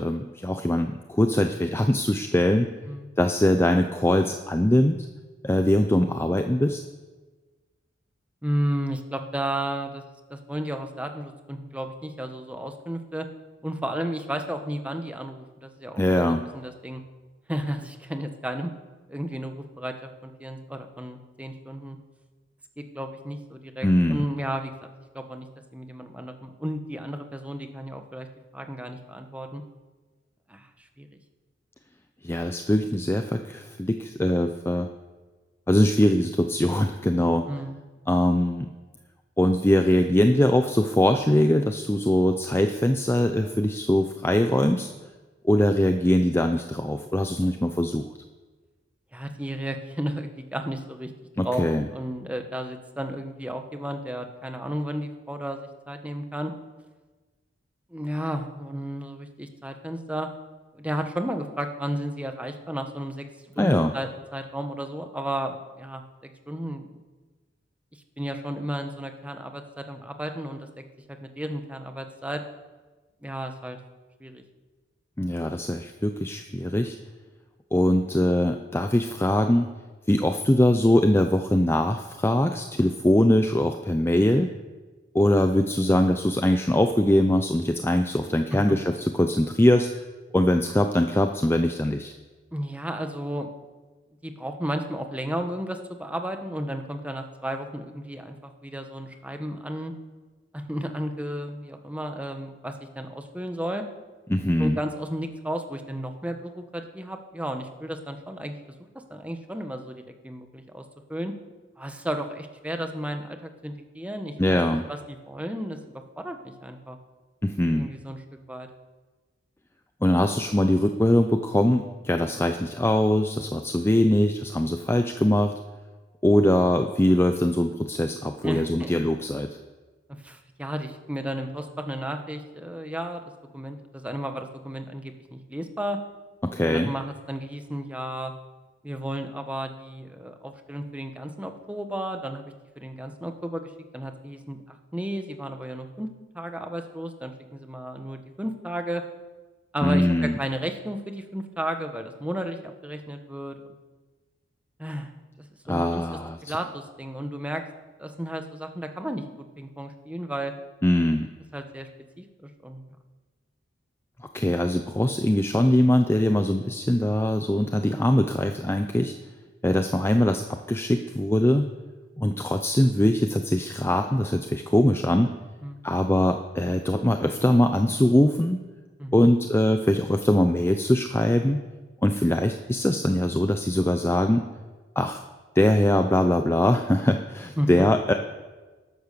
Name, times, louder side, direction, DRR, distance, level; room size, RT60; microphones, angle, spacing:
voice 1, 0.0-2.7 3.2-5.0 5.4-6.8 16.0-16.4 23.8-24.2 32.2-34.9 35.7-37.5 38.1-38.7 39.4-44.9 45.4-48.1 51.4-51.9 63.6-63.9 75.2-77.0 77.7-79.7 80.1-84.5 85.1-90.0 90.3-92.1 104.3-104.8 114.4-114.8 117.4-117.9 120.0-125.5 126.2-129.5 136.4-136.9 149.8-150.4 155.7-156.4 160.8-161.3 164.3-169.1 169.6-171.7 172.2-175.3 175.8-178.6 179.1-181.6 182.0-184.4 185.0-185.2 185.5-188.1, left 1 dB, 15° left, 6 dB, 0.5 m, -22 dB
voice 2, 8.4-10.0 10.3-13.3 13.6-17.0 17.5-18.7 19.1-22.0 22.8-24.9 25.1-25.5 25.7-28.3 28.5-29.6 30.5-30.7 31.0-31.2 37.5-37.8 49.1-51.1 51.4-51.7 51.9-56.5 57.9-60.3 60.7-63.2 63.6-66.0 66.5-66.9 68.2-70.7 71.1-72.4 73.2-73.8 74.2-74.4 88.5-88.6 92.5-93.5 94.2-99.9 100.5-103.8 104.6-108.5 109.1-111.3 111.8-114.6 114.9-117.0 117.7-118.2 118.5-118.7 128.4-128.9 130.2-133.2 133.5-136.0 136.6-138.3 138.8-144.6 144.9-146.1 146.3-149.0 149.7-153.6 154.8-155.1 155.7-156.0 156.4-157.6 158.0-159.2 159.6-160.5 161.5-161.9 162.2-162.8 175.6-175.8 179.0-179.3 187.6-187.7, equal, 5° right, 6 dB, 1.2 m, -33 dB
14.0 x 12.0 x 6.8 m, 1.3 s
head